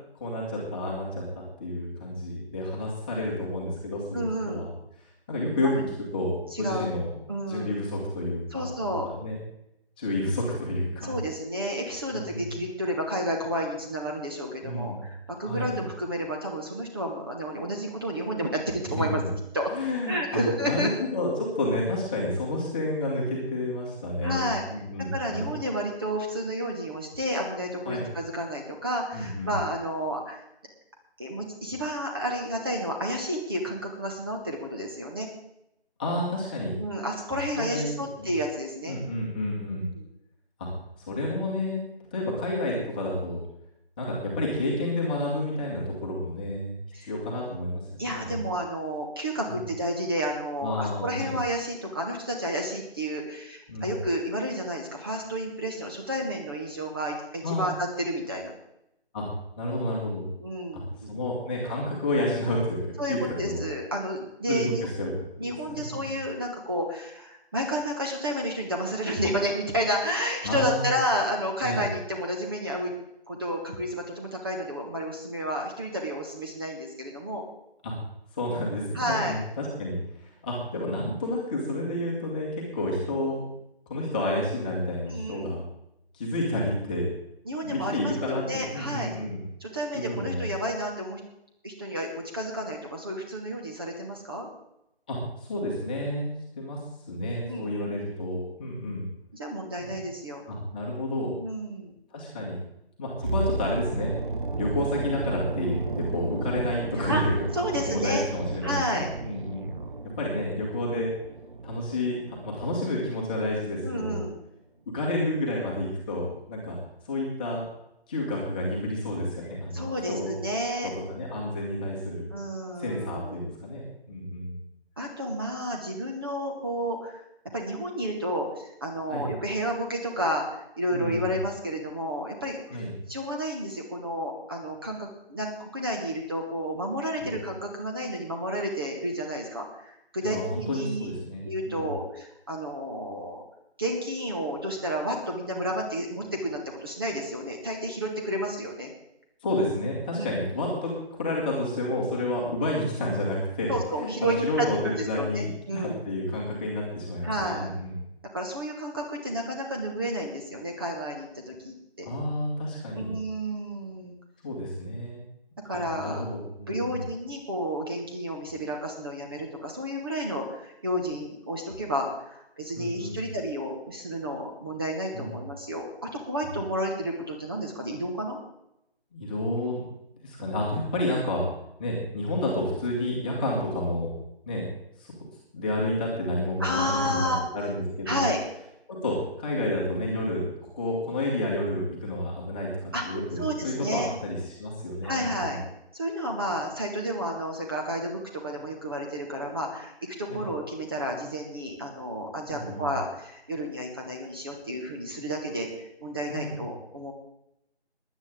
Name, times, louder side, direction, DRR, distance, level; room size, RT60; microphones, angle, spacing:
voice 1, 0.2-4.7 5.3-5.8 6.1-9.4 10.0-11.1 12.1-12.5 14.6-15.0 15.4-15.8 19.0-19.3 19.7-25.5 27.8-28.1 29.1-29.6 36.0-36.7 37.6-38.3 38.8-39.9 40.6-40.7 41.1-41.8 42.1-43.4 44.0-46.7 47.0-48.4 49.5-49.6 50.6-51.3 53.7-54.0 57.4-57.6 59.1-59.3 59.6-60.3 60.7-60.8 61.1-63.6 64.5-65.1 65.7-66.1 70.4-71.0 71.6-71.8 77.8-77.9 78.3-83.4 83.9-85.6 86.1-87.1 87.6-89.4 89.9-90.5 95.1-96.3 96.5-96.8 97.1-99.0 99.8-100.0 100.5-101.4 102.1-102.6 103.0-104.1 104.6-107.4 107.8-109.7 110.2-111.1 111.6-114.2 114.9-116.8 117.0-117.7 118.1-120.4 120.8-122.3 122.8-124.6 129.1-129.3 130.9-131.4 132.7-132.9 137.2-137.4 140.2-141.9 149.4-158.0 162.0-163.1 164.4-165.2 165.7-167.0 172.7-173.2 175.1-175.3 179.1-179.8 180.2-181.4 181.8-184.1 184.4-184.6 185.0-185.1 185.5-188.3 188.9-190.4 190.7-195.6 200.3-200.4 202.5-202.9 206.3-206.6, left 1 dB, 10° left, -4 dB, 1.5 m, -30 dB
voice 2, 4.1-4.7 5.8-5.9 6.5-6.9 7.3-7.8 8.5-9.1 11.0-19.2 19.5-19.7 20.0-20.9 24.2-24.6 25.1-30.4 31.2-35.3 36.8-39.0 39.8-40.0 46.9-47.1 48.0-58.5 60.4-61.1 63.0-64.9 65.4-72.9 73.3-77.4 78.9-79.4 85.0-85.5 87.5-89.1 89.6-91.2 91.6-94.5 97.5-97.9 99.3-100.4 101.3-102.0 107.1-107.2 107.5-108.3 108.6-109.1 113.8-114.4 119.7-120.9 122.3-123.4 125.0-127.2 127.5-141.1 141.4-143.4 143.8-148.9 150.1-150.3 153.7-154.7 154.9-156.0 157.2-157.7 158.3-162.1 162.9-164.1 165.6-166.3 166.7-178.4 186.6-187.4 188.1-188.4 192.9-193.0 193.3-194.1 195.0-195.6 195.9-199.9 200.2-207.1, equal, 20° right, 0 dB, 1.3 m, -31 dB
sound 1, 103.2-113.2 113.5-113.7, right 3 dB, 50° right, 0.9 m, -33 dB
19.5 x 10.5 x 3.7 m, 0.81 s
figure-of-eight pair, 160°, 32 cm